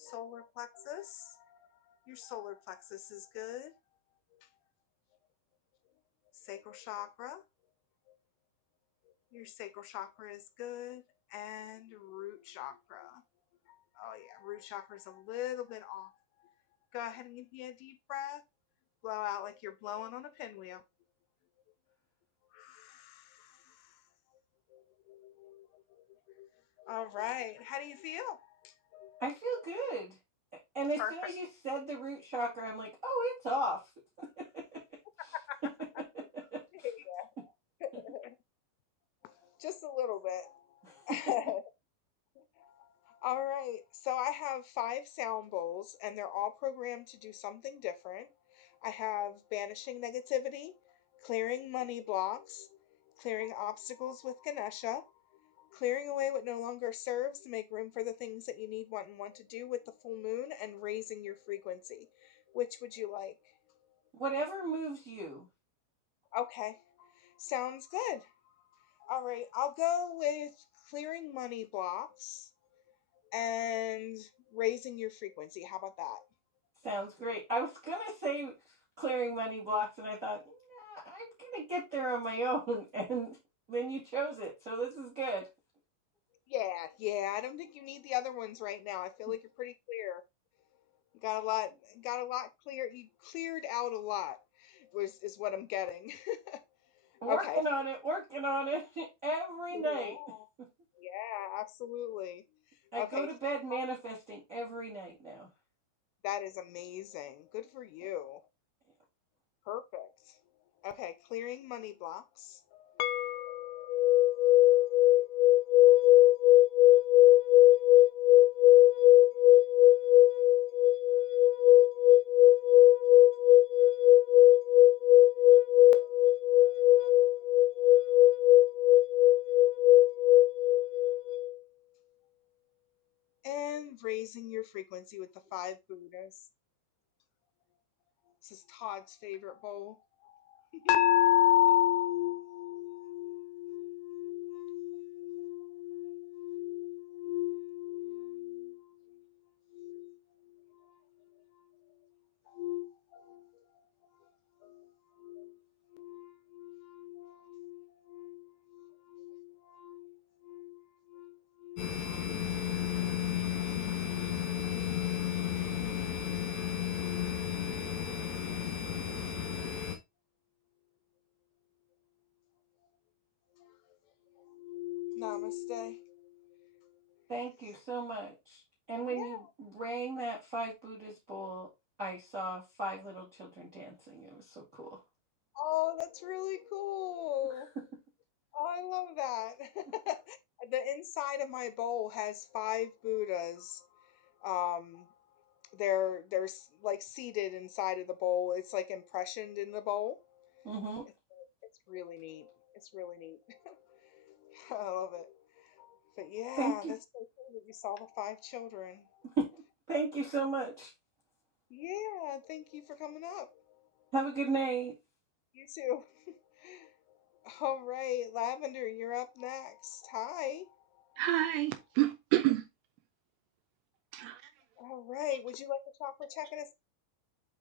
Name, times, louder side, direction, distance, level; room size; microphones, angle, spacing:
voice 1, 0.0-1.1 2.1-3.7 6.5-7.4 9.3-11.0 11.3-13.1 14.0-16.1 16.9-18.4 19.0-20.8 25.4-25.5 26.9-28.4 28.9-29.1 31.0-31.1 36.8-37.3 37.8-38.3 39.6-40.5 41.1-41.6 43.2-48.3 48.8-50.7 51.2-52.7 53.2-55.0 55.8-59.8 60.0-62.0 62.6-63.3 66.3-66.7 67.5-68.2 69.1-70.5 70.9-72.4 73.3-74.3 74.5-76.2 86.5-90.2 91.2-91.7 92.0-94.4 94.9-96.6 97.2-97.6 99.7-100.3 101.0-102.4 103.0-103.3 103.7-103.8 106.2-108.4 109.7-110.1 110.8-112.2 112.7-131.6 133.4-136.3 138.7-139.9 140.9-148.8 149.1-149.2 149.7-150.2 152.6-153.5 154.6-154.9 155.2-155.5 155.9-160.2 160.4-160.8 161.1-162.4 162.7-163.7 164.1-164.8 165.3-165.8 166.3-166.5 166.9-167.4 167.7-167.9 174.5-176.2 179.1-179.4 185.6-187.7 188.5-193.8 194.4-195.1 195.7-196.5 196.8-200.2 201.9-202.5 202.9-203.4 203.7-203.8 204.5-205.3 206.2-206.8 207.2-209.0 211.7-213.5 215.6-216.0 216.6-216.8 217.5-219.7 220.0-220.7 224.8-226.7, left 15 dB, 85° left, 3.1 m, -29 dB
voice 2, 29.2-30.2 30.7-33.8 34.2-34.8 35.2-35.4 35.6-35.7 36.0-36.9 37.9-38.0 40.8-41.2 64.1-65.4 76.8-78.5 79.0-83.4 83.7-85.5 89.3-89.4 97.2-100.2 102.9-105.5 177.3-178.6 178.9-181.7 182.0-185.0 187.5-187.8 200.6-201.0 206.6-207.0 209.4-209.6 209.9-210.9 214.1-214.9, right 2 dB, 60° right, 0.8 m, -36 dB
sound 1, 161.8-170.0, left 10 dB, 65° left, 1.8 m, -33 dB
voice 3, 221.2-222.6 224.1-224.5, right 15 dB, 85° right, 3.0 m, -29 dB
8.3 x 3.1 x 3.8 m
omnidirectional pair, 5.9 m